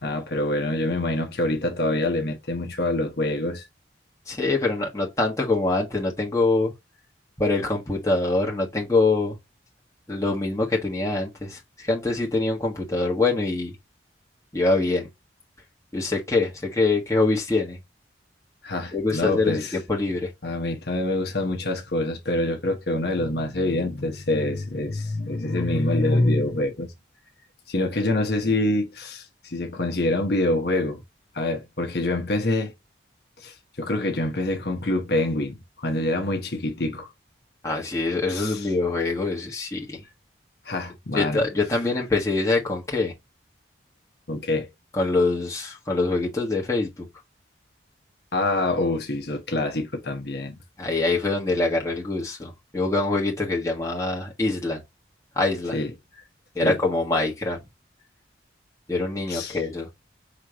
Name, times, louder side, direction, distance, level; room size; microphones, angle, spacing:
voice 1, 0.0-3.6 18.6-19.8 20.4-26.9 27.7-31.0 31.3-32.7 33.4-37.1 38.3-38.7 40.7-41.4 44.3-44.7 48.3-50.6 55.7-55.9 56.6-56.8 59.3-59.6, left 2 dB, 55° left, 0.9 m, -26 dB
voice 2, 4.3-6.7 7.4-9.4 10.1-13.7 14.5-15.1 15.9-17.8 18.9-20.3 37.6-40.0 41.1-43.1 44.9-47.1 50.8-54.8 55.3-55.8 56.5-57.6 58.9-59.9, left 3 dB, 15° left, 1.3 m, -24 dB
5.0 x 3.1 x 2.9 m
head